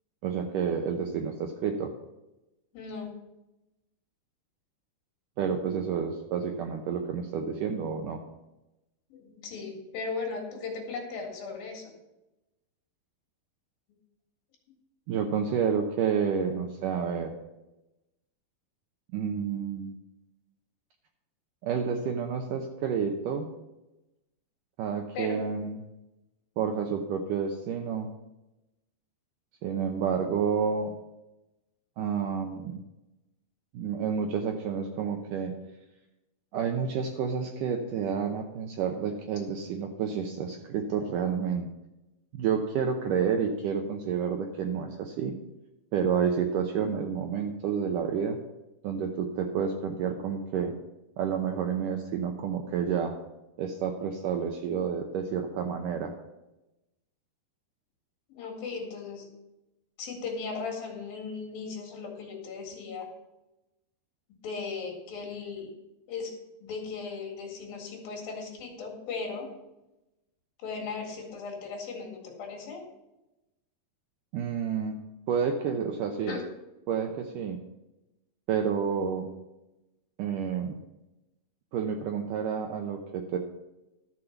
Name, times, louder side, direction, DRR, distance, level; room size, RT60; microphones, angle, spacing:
voice 1, 0.2-1.9 5.4-8.2 15.1-17.3 19.1-19.9 21.6-23.5 24.8-25.8 26.6-28.1 29.6-30.9 32.0-32.8 33.7-35.5 36.5-41.7 42.3-45.4 45.9-48.4 48.8-50.7 51.2-53.1 53.6-56.1 74.3-75.0 75.3-76.4 76.9-77.6 78.5-79.3 80.2-80.8 81.7-83.4, right 7 dB, 75° right, 3 dB, 2.0 m, -29 dB
voice 2, 2.7-3.1 9.1-11.9 25.2-25.4 58.3-59.3 60.0-63.1 64.4-65.7 66.1-66.3 66.6-69.5 70.6-72.8 76.3-76.4, left 4 dB, 65° left, 1 dB, 3.6 m, -37 dB
12.5 x 6.6 x 5.8 m, 0.97 s
omnidirectional pair, 4.6 m